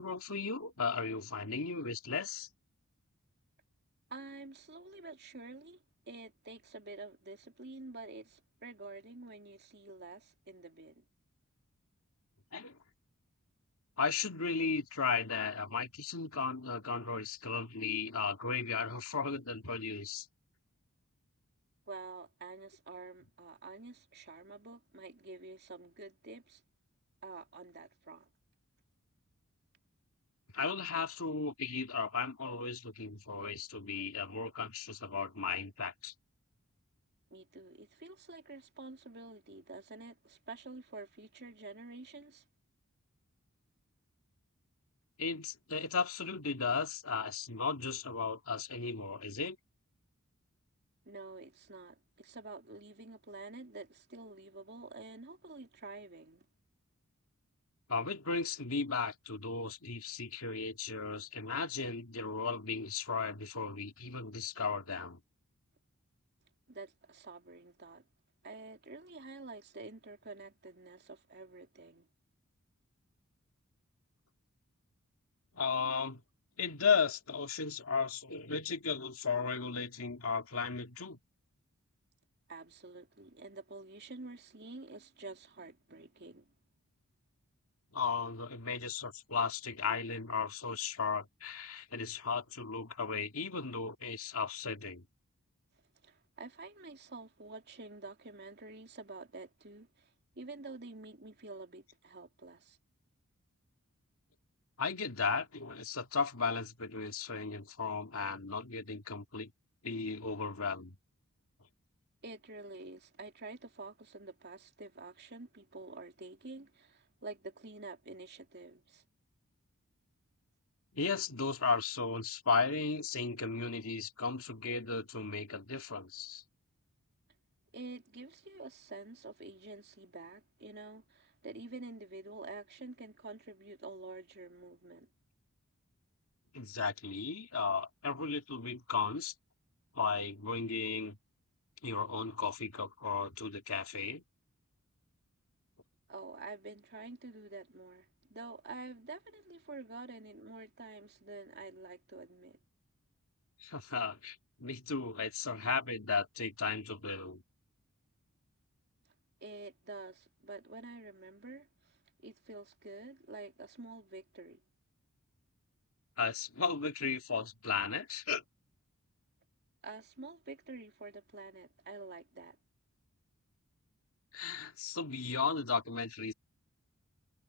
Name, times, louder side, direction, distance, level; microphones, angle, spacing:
voice 1, 0.0-2.5 12.5-12.8 14.0-20.3 30.5-36.1 45.2-49.6 57.9-65.2 75.5-76.2 76.6-81.2 87.9-95.0 104.8-109.5 109.8-111.0 120.9-126.4 136.5-139.3 139.9-141.2 141.8-144.2 153.6-157.4 166.2-168.4 174.3-176.3, left 5 dB, 75° left, 2.2 m, -35 dB
voice 2, 4.1-11.1 21.9-26.6 27.2-28.3 37.3-42.4 51.0-56.5 66.7-68.0 68.4-72.1 82.5-86.5 96.0-102.8 112.2-119.0 127.7-135.1 146.1-152.6 159.4-164.6 169.8-172.6, right 3 dB, 50° right, 2.9 m, -48 dB
head